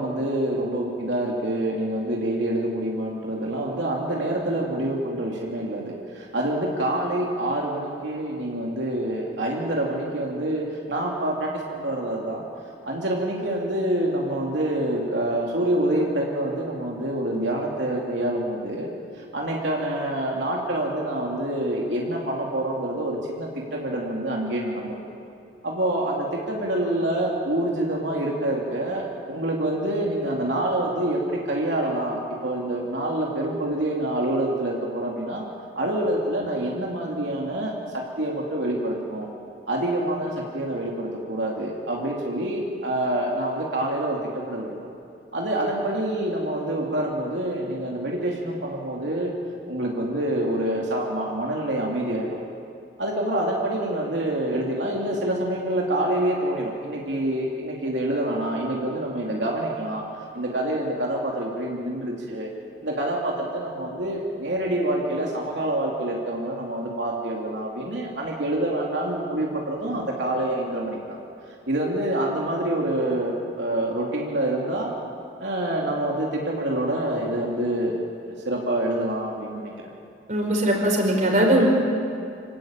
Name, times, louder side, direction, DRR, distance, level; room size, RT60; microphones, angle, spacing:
voice 1, 0.0-12.4 12.8-18.9 19.2-25.0 25.6-35.4 35.7-39.3 39.7-44.8 45.3-49.3 49.7-52.4 53.0-60.0 60.3-62.5 62.8-71.2 71.7-74.9 75.4-78.0 78.4-79.9, right 1 dB, 80° right, -2 dB, 3.0 m, -26 dB
voice 2, 80.3-81.7, right 1 dB, 45° right, 1 dB, 4.6 m, -20 dB
26.0 x 17.0 x 9.0 m, 2.4 s
head